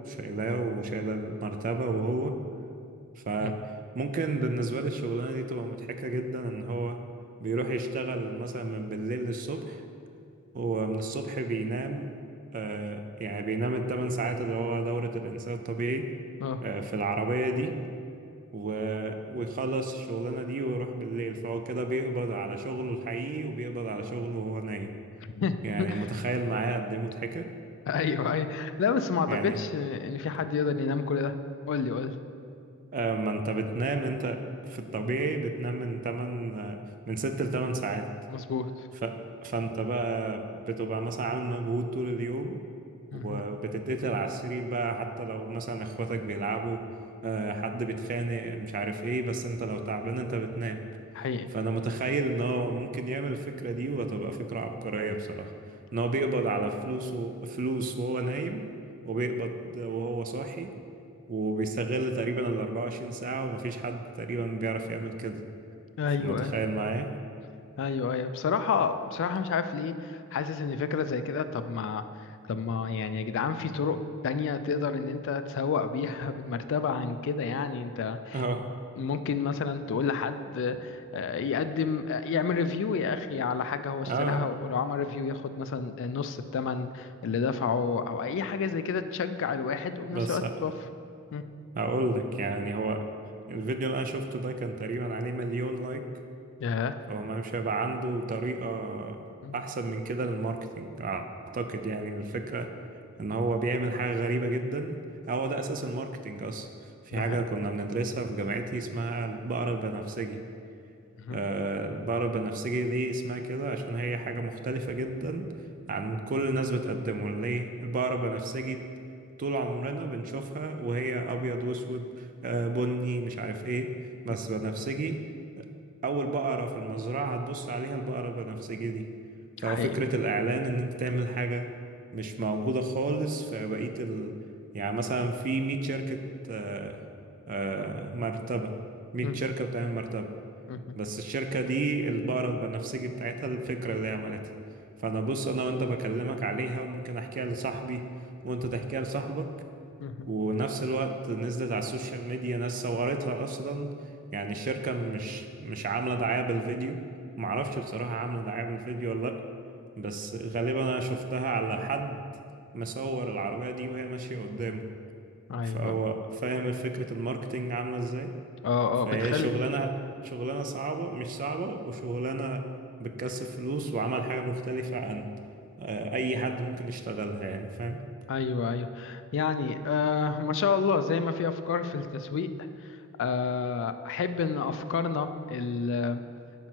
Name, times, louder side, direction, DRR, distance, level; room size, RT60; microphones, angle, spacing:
voice 1, 0.0-2.4 3.3-7.0 7.4-9.8 10.5-12.1 12.5-16.1 16.6-17.8 18.5-25.0 25.6-27.5 29.3-29.6 32.9-34.4 34.7-36.8 37.1-38.1 39.0-39.2 39.4-42.6 43.1-46.8 47.2-50.8 51.5-55.5 55.9-58.7 59.1-60.7 61.3-65.4 66.2-67.1 78.3-78.7 84.1-84.5 90.1-90.5 91.8-93.0 93.5-96.1 97.1-99.2 99.5-102.7 103.2-105.0 105.3-106.7 107.1-110.4 111.3-115.5 115.9-118.9 119.4-123.9 124.2-125.2 125.6-125.7 126.0-129.1 129.6-131.7 132.1-134.4 134.7-137.0 137.5-138.7 139.1-140.3 141.0-144.5 145.0-148.0 148.4-149.5 150.3-153.9 154.3-157.0 157.4-159.4 160.0-162.2 162.7-164.9 165.6-168.3 169.1-169.9 170.2-172.7 173.0-175.3 175.8-178.0, right 2 dB, 40° right, 8 dB, 0.4 m, -31 dB
voice 2, 25.3-26.1 27.9-31.3 31.7-32.1 38.3-38.7 43.1-43.4 51.2-51.5 66.0-66.5 67.8-72.0 72.5-78.4 79.0-90.7 91.3-91.4 96.6-97.0 99.4-99.6 107.1-107.4 111.2-111.4 129.6-129.9 139.2-139.5 140.7-141.0 150.0-150.3 165.5-165.9 168.6-169.6 178.3-182.7 183.2-186.2, left 5 dB, 60° left, 11 dB, 0.3 m, -29 dB
5.3 x 4.4 x 5.8 m, 2.5 s
head